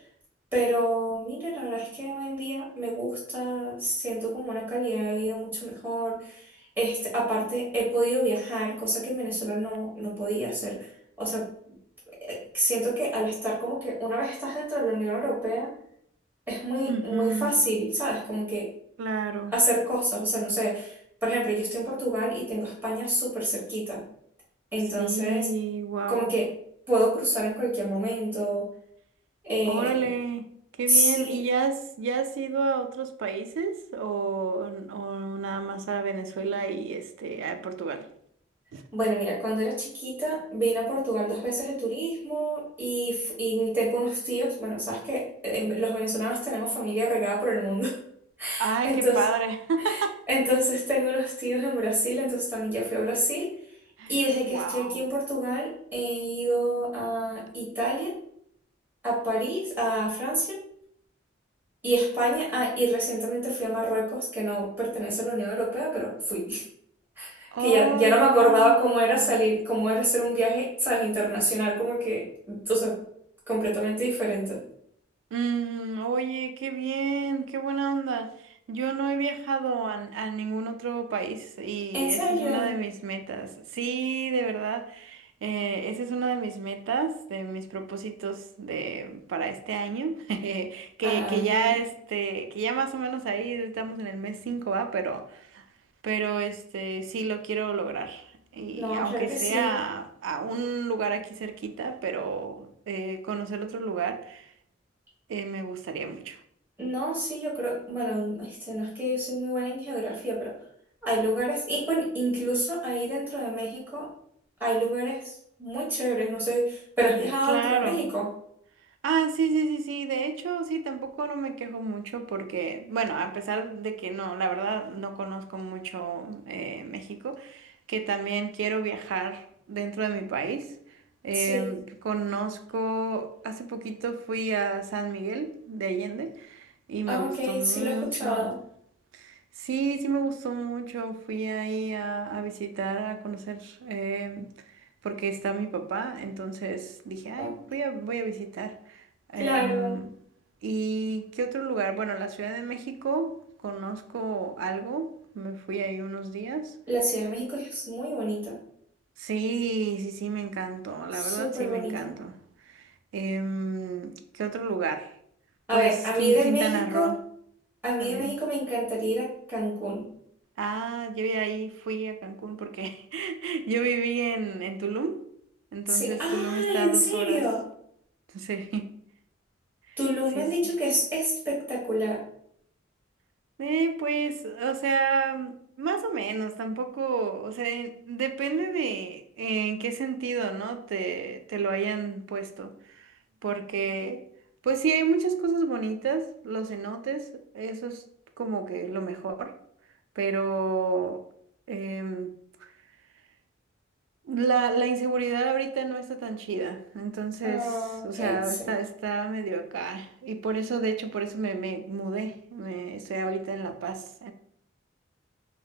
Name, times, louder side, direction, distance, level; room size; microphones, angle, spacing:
voice 1, 0.5-6.5 6.8-10.8 11.2-11.5 12.2-15.7 16.5-18.7 19.5-20.9 21.2-24.0 24.7-25.5 26.1-26.5 26.9-28.7 29.4-29.9 30.9-31.4 38.9-48.0 48.4-49.2 49.8-50.0 50.3-53.5 54.1-58.1 59.0-60.6 61.8-66.6 67.2-73.0 73.5-74.6 81.9-82.7 91.0-91.7 98.8-99.7 106.8-110.5 111.0-114.1 114.6-115.3 115.6-118.3 131.3-131.7 137.1-138.5 147.4-147.6 149.4-150.0 156.9-158.6 161.1-162.1 165.7-167.1 167.8-170.1 175.9-177.6 180.0-182.2 207.4-208.7, right 1 dB, 10° right, 1.0 m, -27 dB
voice 2, 16.9-17.5 19.0-19.6 25.0-26.3 29.7-30.4 30.8-38.1 38.7-38.8 48.6-50.2 54.0-55.0 67.5-69.4 75.3-95.6 96.0-98.2 98.5-104.5 105.3-106.4 117.5-118.1 119.0-130.7 131.2-138.5 139.1-144.5 145.0-149.0 149.3-150.0 150.6-153.3 153.6-155.1 155.3-156.7 159.2-162.4 162.7-165.1 165.7-167.2 168.0-168.4 170.6-175.2 175.7-177.5 178.3-178.9 180.3-180.5 183.6-192.7 193.4-194.2 194.6-197.3 197.5-198.0 198.4-199.5 200.2-201.2 201.7-202.3 204.2-207.8 208.0-214.3, right 5 dB, 85° right, 0.3 m, -30 dB
3.2 x 2.1 x 2.2 m
head